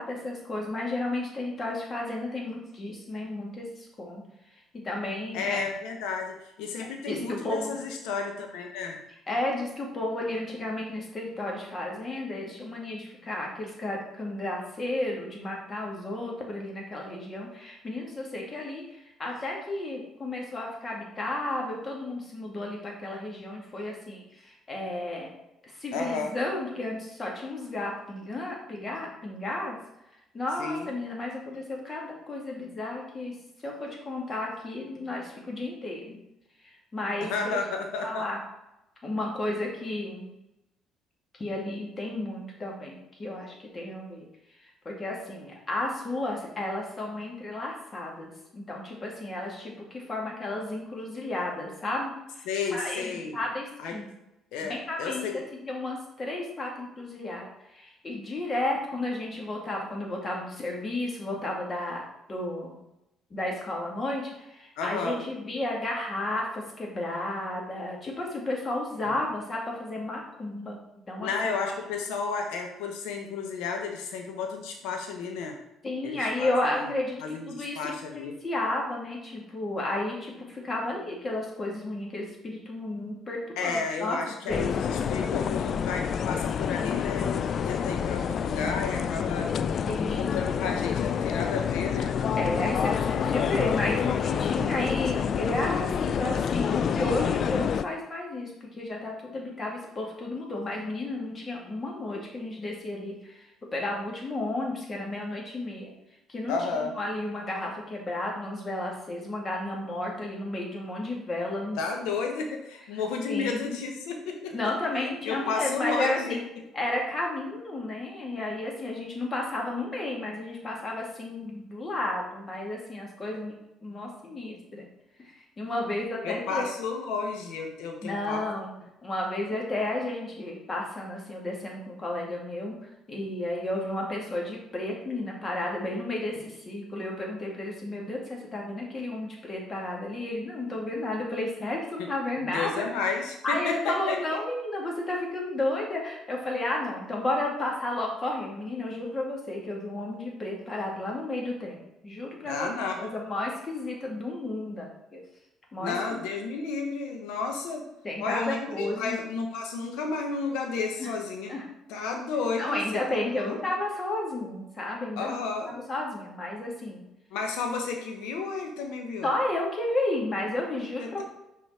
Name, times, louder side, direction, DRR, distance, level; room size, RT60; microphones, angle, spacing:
voice 1, 0.0-4.2 4.8-5.6 7.1-7.8 9.3-25.3 25.6-29.8 30.3-33.4 33.6-36.2 36.6-37.6 38.0-38.4 39.0-40.3 41.3-44.3 44.6-54.1 54.7-57.4 57.7-62.8 63.3-70.8 71.1-71.3 71.6-71.7 75.8-84.2 84.4-85.1 86.8-87.4 89.9-90.4 92.4-105.9 106.3-111.8 112.9-113.0 113.3-113.8 114.5-116.4 116.7-123.5 123.8-124.9 125.2-126.7 128.0-128.7 129.0-143.2 143.4-155.2 155.7-156.2 158.0-159.2 161.0-161.1 161.5-161.6 162.5-165.4 165.7-167.0 169.2-171.2, left 2 dB, 35° left, -1 dB, 2.2 m, -33 dB
voice 2, 5.3-9.0 25.9-26.3 30.6-30.9 37.2-38.3 52.5-53.4 53.8-54.0 54.5-55.5 64.8-65.2 69.0-69.2 71.2-75.5 76.0-76.9 77.2-78.4 83.6-89.5 90.0-92.1 106.5-107.0 111.8-114.5 115.2-116.4 126.2-128.4 142.4-144.4 152.4-153.1 155.8-157.8 158.2-161.5 161.9-163.6 165.2-165.7 167.3-169.3 171.0-171.2, left 4 dB, 75° left, 3 dB, 1.1 m, -32 dB
sound 1, 84.5-97.8, left 7 dB, 55° left, 0.3 m, -28 dB
5.9 x 4.2 x 4.3 m, 0.90 s
hypercardioid pair, 60°, 0 cm